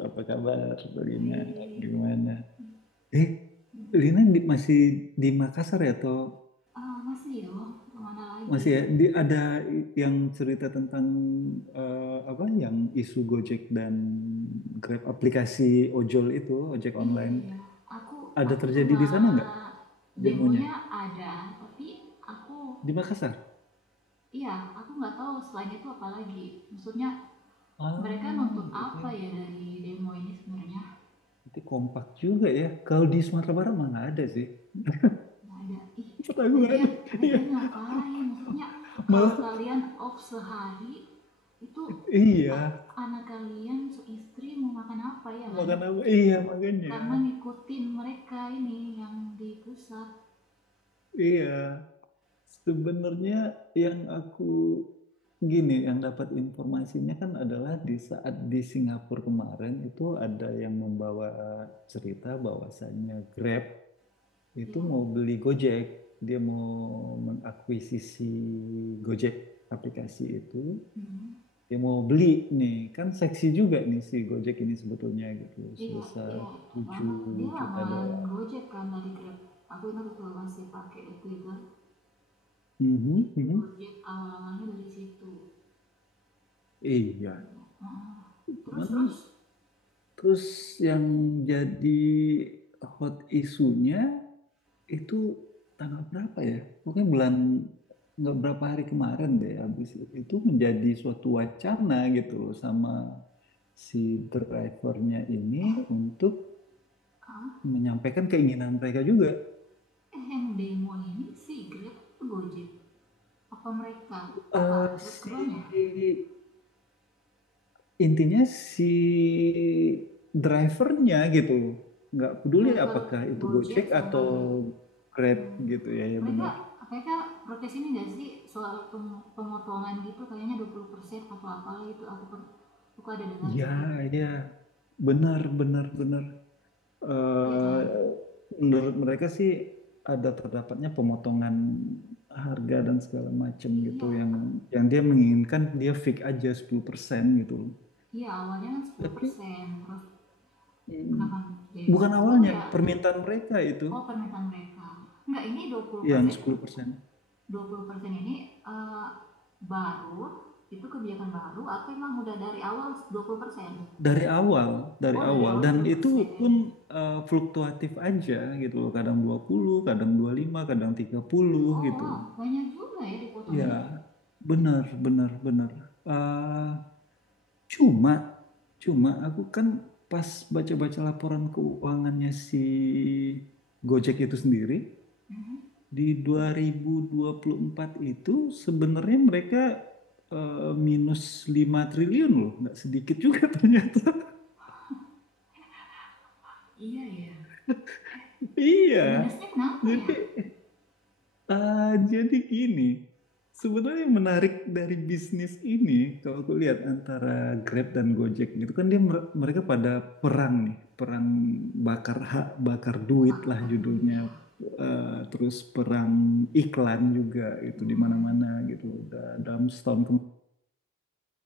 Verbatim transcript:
Apa kabar, Lina? Gimana? Eh, Lina di, masih di Makassar ya atau? Uh, masih ya, mana lagi? Masih ya. Di, ada yang cerita tentang uh, apa? Yang isu Gojek dan Grab, aplikasi ojol itu, ojek online. Iya, aku. Ada aku terjadi di sana nggak? Demonya ada, tapi aku. Di Makassar? Iya, aku nggak tahu selain itu apa lagi. Maksudnya. Ah, mereka nuntut apa ya dari demo ini sebenarnya? Nanti kompak juga ya. Kalau di Sumatera Barat mah nggak ada sih. Nggak ada. Ih, mereka, mereka ngapain? Maksudnya kalau kalian off sehari itu iya. Anak kalian seistri mau makan apa ya? Makan kan? Apa? Iya makanya. Karena ngikutin mereka ini yang di pusat. Iya. Sebenarnya yang aku gini, yang dapat informasinya kan adalah di saat di Singapura kemarin itu ada yang membawa cerita bahwasannya Grab itu mau beli Gojek, dia mau mengakuisisi Gojek aplikasi itu, dia mau beli nih, kan seksi juga nih si Gojek ini sebetulnya gitu, sebesar tujuh juta dolar. Gojek kan dari Grab, aku ingat waktu masih pakai di Twitter. Mm-hmm, mm-hmm. Gojek awal-awalnya dari situ. Iya. Nah, terus, terus terus yang jadi hot isunya itu tanggal berapa ya? Pokoknya bulan nggak berapa hari kemarin deh, habis itu menjadi suatu wacana gitu loh sama si drivernya ini untuk huh? menyampaikan keinginan mereka juga. Eh, yang demo ini si Grab Gojek apa mereka? Uh, si, intinya si drivernya gitu, nggak peduli driver, apakah itu Gojek, Gojek atau Grab gitu ya, ya benar. Mereka protes ini nggak sih soal pemotongan gitu, kayaknya dua puluh persen atau apa itu aku aku ada dengar. Ya ya benar benar benar. Uh, menurut mereka sih ada terdapatnya pemotongan harga dan segala macam gitu, ya. yang yang dia menginginkan dia fix aja sepuluh persen gitu. Iya, awalnya kan sepuluh persen. Terus kenapa? Bukan awalnya, ya. Permintaan mereka itu. Oh, permintaan mereka. Enggak, ini dua puluh persen. Yang sepuluh persen. dua puluh persen ini uh, baru, itu kebijakan baru atau emang udah dari awal dua puluh persen? Dari awal, dari oh, awal. Dan itu pun uh, fluktuatif aja gitu loh. Kadang dua puluh, kadang dua puluh lima, kadang tiga puluh oh, gitu. Oh, banyak juga ya dipotong. Ya, benar, benar, benar. Uh, cuma, cuma aku kan pas baca-baca laporan keuangannya si Gojek itu sendiri, uh-huh. di dua ribu dua puluh empat itu sebenarnya mereka Uh, minus lima triliun loh, nggak sedikit juga ternyata. Iya ya. Iya. Minusnya kenapa jadi, ya? Uh, jadi gini, sebenarnya menarik dari bisnis ini, kalau aku lihat antara Grab dan Gojek itu kan dia mereka pada perang nih, perang bakar hak, bakar duit lah judulnya. Uh, terus perang iklan juga itu di mana-mana gitu. Dalam setahun ke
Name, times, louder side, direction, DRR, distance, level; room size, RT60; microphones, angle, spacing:
voice 1, 0.0-2.4 3.1-3.3 3.9-6.3 8.5-17.4 18.4-19.4 20.2-20.6 22.8-23.4 27.8-28.6 28.9-29.1 31.7-34.5 34.7-35.2 36.4-36.9 37.2-37.4 37.9-38.0 39.1-39.4 42.1-42.8 45.5-47.2 51.1-51.8 52.7-54.8 55.4-63.6 64.6-65.9 66.2-69.3 69.7-70.8 71.7-76.5 76.7-77.5 77.8-78.2 82.8-83.6 86.8-87.4 88.5-89.2 90.2-92.5 92.8-94.2 94.9-95.4 95.8-97.7 98.2-103.2 103.8-106.4 107.6-109.4 114.5-115.4 115.7-116.2 118.0-120.0 120.3-121.8 122.1-124.7 125.1-126.5 133.4-134.5 135.0-136.3 137.0-138.2 138.5-139.6 140.0-142.0 142.3-147.7 149.0-149.3 150.9-151.3 151.9-154.0 156.0-157.0 164.0-172.2 173.5-174.0 174.4-176.8 177.7-178.2 178.8-179.8 180.1-183.4 183.8-184.8 185.9-189.8 190.3-194.2 197.7-198.2 198.6-199.3 199.8-200.3 201.5-203.0 203.6-214.3 214.6-220.2, left 3 dB, 55° left, 11 dB, 0.7 m, -26 dB
voice 2, 1.1-1.8 2.6-2.7 3.7-4.1 6.7-8.8 17.0-19.7 20.2-22.8 24.3-27.3 28.0-30.9 35.5-36.1 36.5-41.0 41.6-42.0 42.5-42.6 43.0-45.8 46.9-50.1 64.6-64.9 70.9-71.4 75.8-79.4 79.7-81.7 83.5-85.4 87.4-88.3 88.7-89.2 105.6-105.8 107.3-107.6 110.1-112.7 113.5-115.8 122.6-124.4 125.3-125.7 126.2-126.6 126.9-132.5 133.0-133.9 137.4-138.0 143.7-144.2 147.1-147.2 148.1-150.1 151.1-152.7 153.9-155.0 155.3-156.4 157.5-159.2 159.6-160.4 160.7-163.9 165.1-166.7 171.7-173.8 185.3-185.6 194.6-195.1 195.5-196.1 196.4-197.4 198.1-198.3 199.0-200.1 213.2-214.4 217.8-218.4, equal, ahead, -3 dB, 3.3 m, -37 dB
11.0 x 8.9 x 8.8 m, 0.78 s
head